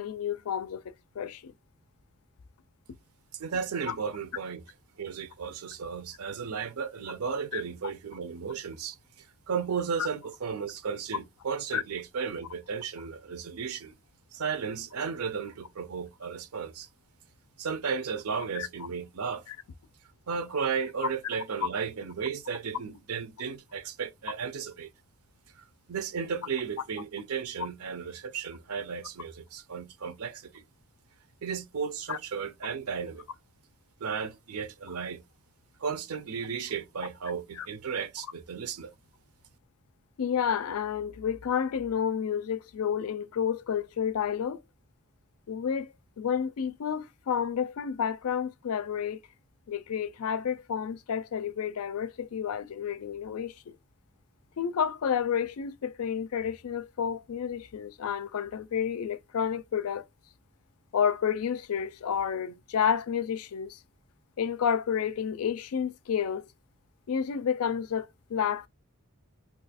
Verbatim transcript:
new forms of expression. And that's an important point. Music also serves as a lab- laboratory for human emotions. Composers and performers constant- constantly experiment with tension, resolution, silence, and rhythm to provoke a response. Sometimes, as long as we make laugh, or cry, or reflect on life in ways that didn't, didn't, didn't expect, uh, anticipate. This interplay between intention and reception highlights music's con- complexity. It is both structured and dynamic, planned yet alive, constantly reshaped by how it interacts with the listener. Yeah, and we can't ignore music's role in cross cultural dialogue. With when people from different backgrounds collaborate, they create hybrid forms that celebrate diversity while generating innovation. Think of collaborations between traditional folk musicians and contemporary electronic products or producers or jazz musicians incorporating Asian scales. Music becomes a platform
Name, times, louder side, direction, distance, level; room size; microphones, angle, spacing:
voice 1, 0.0-1.5 3.9-4.0 7.5-7.6 11.7-11.8 18.6-18.7 32.1-32.2 37.6-37.7 40.2-44.6 45.5-45.9 46.2-49.2 49.7-53.8 54.6-60.0 60.9-63.8 64.4-66.4 67.1-68.7, left 7 dB, 80° left, 0.4 m, -30 dB
voice 2, 3.4-4.6 5.0-13.9 14.3-16.9 17.6-19.4 20.3-24.9 25.6-30.6 31.4-33.3 34.0-35.2 35.8-38.9, right 6 dB, 85° right, 0.6 m, -34 dB
2.6 x 2.4 x 4.1 m
head